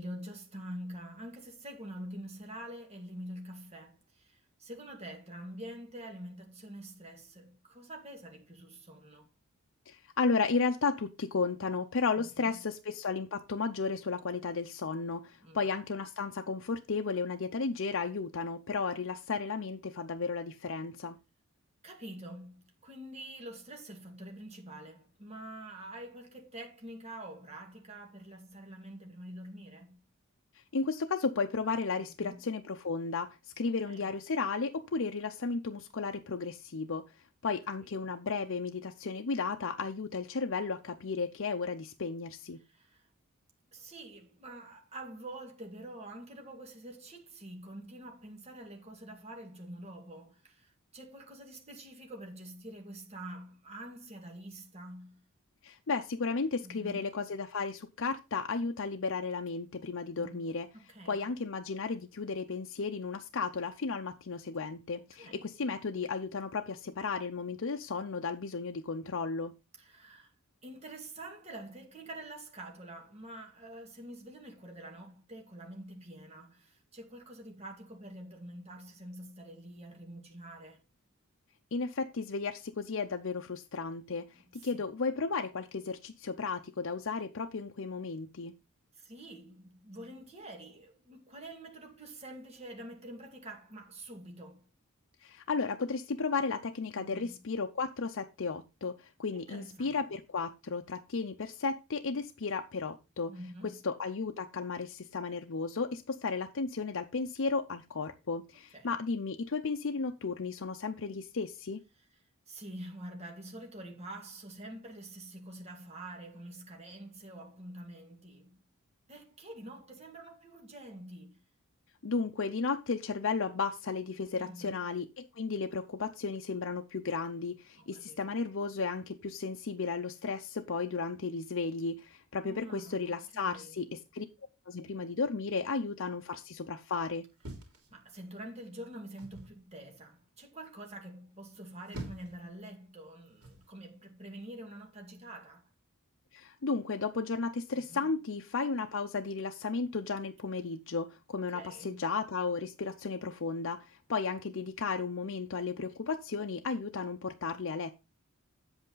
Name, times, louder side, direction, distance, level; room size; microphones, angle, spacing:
voice 1, 0.0-9.3 12.2-12.6 15.4-15.6 21.8-30.0 32.0-32.4 33.9-34.1 37.8-38.1 42.6-43.1 43.7-55.2 56.6-57.0 60.2-60.4 60.7-61.2 65.2-65.5 69.8-70.3 70.6-80.8 84.3-84.8 89.0-94.7 97.0-97.4 99.3-99.9 103.3-103.8 108.7-109.0 112.5-118.6 119.1-121.4 124.4-124.8 127.8-128.4 132.4-133.8 137.9-145.6 147.8-148.1 151.5-152.0, right 1 dB, 30° right, 2.2 m, -46 dB
voice 2, 9.9-21.2 30.7-37.0 37.4-42.6 55.6-69.5 81.7-88.5 95.2-103.3 103.8-111.8 122.0-134.3 134.7-137.2 146.3-157.9, left 4 dB, 60° left, 0.6 m, -34 dB
sound 1, 137.4-138.5 139.2-139.6 141.5-142.4 143.4-143.7, right 1 dB, 85° right, 3.0 m, -45 dB
8.1 x 8.0 x 3.9 m
head